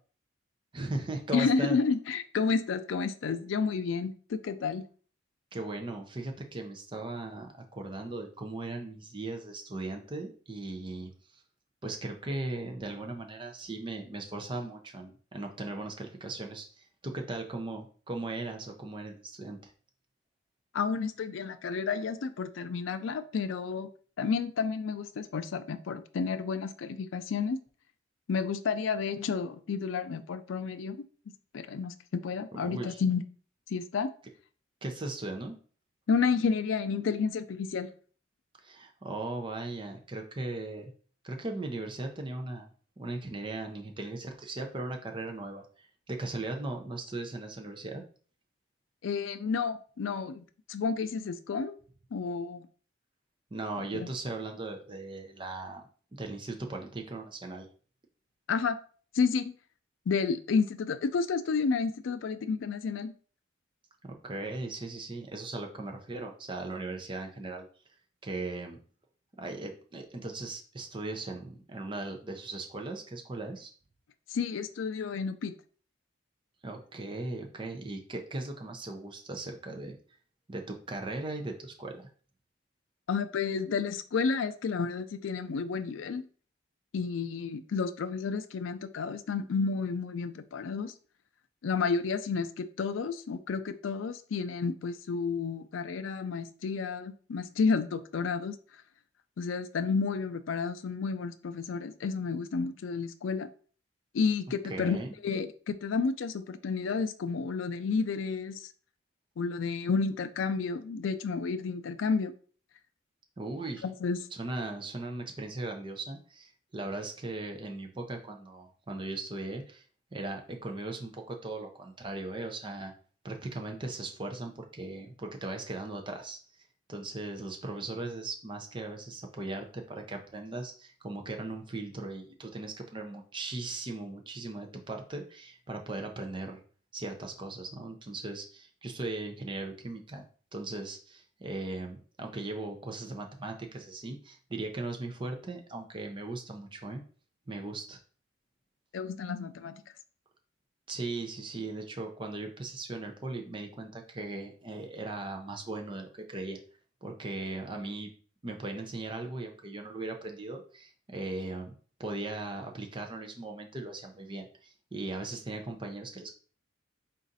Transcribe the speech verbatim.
¿Cómo estás? ¿Cómo estás? ¿Cómo estás? Yo muy bien. ¿Tú qué tal? Qué bueno, fíjate que me estaba acordando de cómo eran mis días de estudiante y pues creo que de alguna manera sí me, me esforzaba mucho en, en obtener buenas calificaciones. ¿Tú qué tal? ¿Cómo, cómo eras o cómo eres de estudiante? Aún estoy en la carrera, ya estoy por terminarla, pero también, también me gusta esforzarme por obtener buenas calificaciones. Me gustaría, de hecho, titularme por promedio. Esperemos que se pueda. Uy, Ahorita sí, sí está. ¿qué, qué estás estudiando? Una ingeniería en inteligencia artificial. Oh, vaya, creo que creo que mi universidad tenía una, una ingeniería en inteligencia artificial, pero una carrera nueva. ¿De casualidad no, no estudias en esa universidad? Eh, no, no, supongo que dices SCOM o... No, yo te estoy hablando de, de la, del Instituto Politécnico Nacional. Ajá, sí, sí, del instituto. Justo estudio en el Instituto Politécnico Nacional. Ok, sí, sí, sí, eso es a lo que me refiero, o sea, a la universidad en general, que hay, eh, eh, entonces estudias en, en una de, de sus escuelas, ¿qué escuela es? Sí, estudio en U P I T. Ok, ok, ¿y qué, qué es lo que más te gusta acerca de, de tu carrera y de tu escuela? Ay, pues de la escuela es que la verdad sí tiene muy buen nivel y los profesores que me han tocado están muy, muy bien preparados. La mayoría, si no es que todos, o creo que todos, tienen pues su carrera, maestría, maestrías, doctorados. O sea, están muy bien preparados, son muy buenos profesores. Eso me gusta mucho de la escuela. Y que te Ok, permite, que te da muchas oportunidades como lo de líderes o lo de un intercambio. De hecho, me voy a ir de intercambio. uy, Entonces, suena, suena una experiencia grandiosa. La verdad es que en mi época, cuando, cuando yo estudié, era, eh, conmigo es un poco todo lo contrario, ¿eh? O sea, prácticamente se esfuerzan porque, porque te vayas quedando atrás. Entonces, los profesores es más que a veces apoyarte para que aprendas, como que eran un filtro y tú tienes que poner muchísimo, muchísimo de tu parte para poder aprender ciertas cosas, ¿no? Entonces, yo estudié ingeniería bioquímica, entonces eh, aunque llevo cosas de matemáticas y así, diría que no es mi fuerte, aunque me gusta mucho, ¿eh? Me gusta. ¿te gustan las matemáticas? Sí, sí, sí. De hecho, cuando yo empecé a estudiar en el poli, me di cuenta que eh, era más bueno de lo que creía, porque a mí me podían enseñar algo y aunque yo no lo hubiera aprendido, eh, podía aplicarlo en el mismo momento y lo hacía muy bien. Y a veces tenía compañeros que les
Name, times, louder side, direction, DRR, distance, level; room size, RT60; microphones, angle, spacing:
voice 1, 0.7-1.8 5.5-11.1 11.8-19.7 32.5-33.0 34.8-35.6 38.6-40.9 41.2-42.7 43.0-48.0 53.5-57.7 64.0-67.7 68.2-68.8 69.4-73.7 76.6-80.0 80.5-82.1 104.7-105.1 113.4-113.8 114.3-119.8 120.1-122.9 123.2-126.4 126.9-136.6 136.9-140.2 140.5-147.0 147.5-148.0 150.9-156.6 157.0-158.1 158.4-161.7 162.0-166.3, right 2 dB, 25° right, 3 dB, 0.6 m, -38 dB
voice 2, 1.3-4.8 20.7-23.9 24.2-27.6 28.3-31.0 31.5-33.2 33.7-34.1 36.1-37.9 49.0-51.7 52.1-52.7 53.9-54.1 58.5-58.8 59.1-59.5 60.1-63.1 74.3-75.5 83.1-86.2 86.9-90.9 91.6-98.5 99.4-103.5 104.1-108.7 109.4-112.3 113.8-114.2 148.9-149.8, left 5 dB, 90° left, 11 dB, 0.4 m, -31 dB
4.0 x 2.5 x 3.9 m, 0.42 s
head